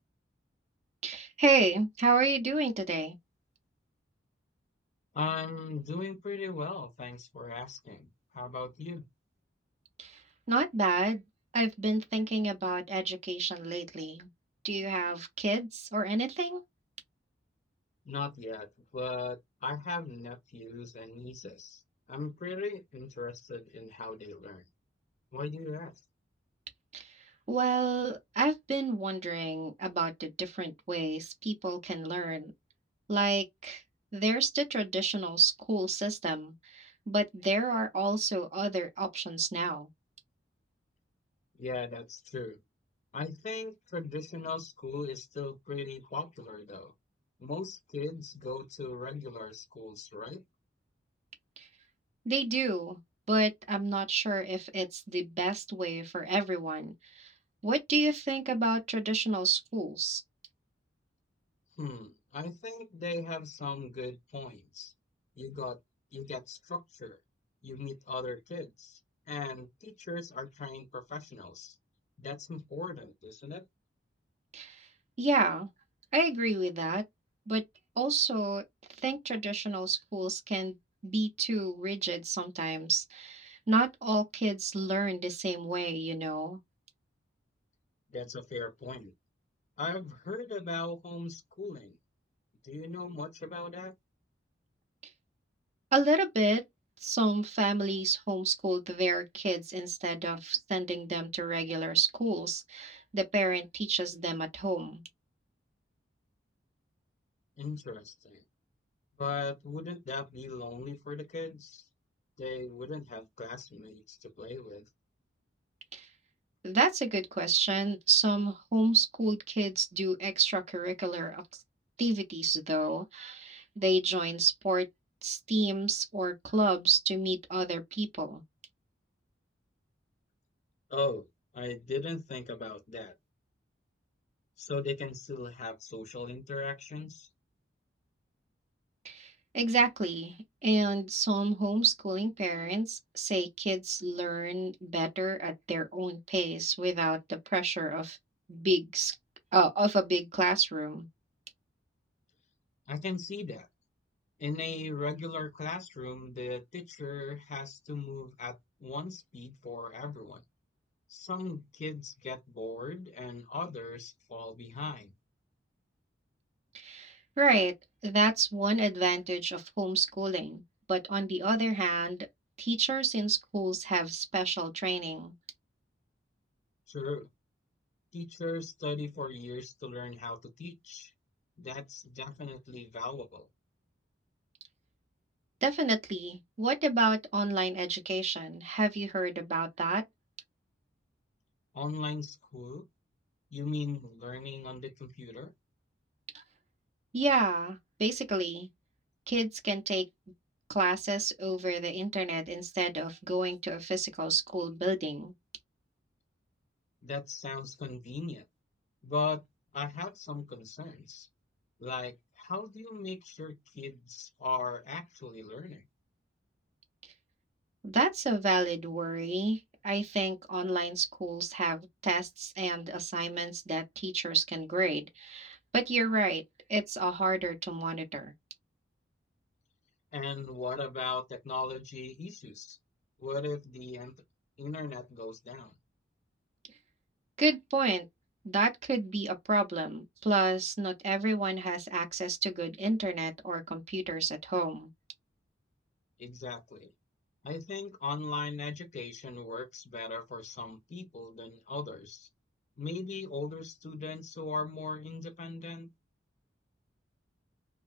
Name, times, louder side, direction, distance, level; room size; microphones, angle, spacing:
voice 1, 1.0-3.2 10.0-10.2 10.5-11.2 11.5-14.3 14.6-16.6 26.9-27.1 27.5-32.5 33.1-33.8 34.1-39.9 51.6-51.7 52.3-53.0 53.3-57.3 57.6-60.2 74.5-74.9 75.2-75.7 76.1-77.0 77.5-77.6 78.0-78.6 79.0-80.7 81.0-86.6 95.9-96.6 97.0-105.0 115.9-116.1 116.6-121.4 122.0-124.8 125.2-128.4 139.0-140.4 140.6-148.2 148.5-149.1 149.5-151.1 166.7-167.7 168.0-170.6 170.9-172.3 172.6-175.3 185.6-190.0 196.3-196.4 197.1-198.7 199.3-200.0 200.7-205.3 217.8-226.4 226.7-228.3 237.4-238.0 238.4-244.9, right 3 dB, 35° right, 0.4 m, -30 dB
voice 2, 5.1-8.1 8.3-9.1 18.1-21.8 22.1-24.7 25.3-25.9 41.6-42.6 43.1-46.9 47.4-50.4 61.8-64.9 65.4-65.8 66.1-67.2 67.6-69.0 69.3-71.7 72.2-73.6 88.1-89.1 89.8-92.0 92.6-93.9 107.6-108.4 109.2-111.8 112.4-114.8 130.9-131.3 131.5-133.1 134.6-137.3 152.9-153.7 154.4-160.4 161.1-165.1 176.9-177.3 178.1-181.1 181.6-183.5 191.7-192.8 193.5-195.5 207.0-208.4 209.0-209.4 209.7-211.3 211.8-215.9 230.1-232.8 233.2-234.1 234.6-235.8 246.2-246.9 247.4-252.3 252.8-255.9, left 4 dB, 40° left, 0.5 m, -38 dB
2.8 x 2.5 x 2.4 m
head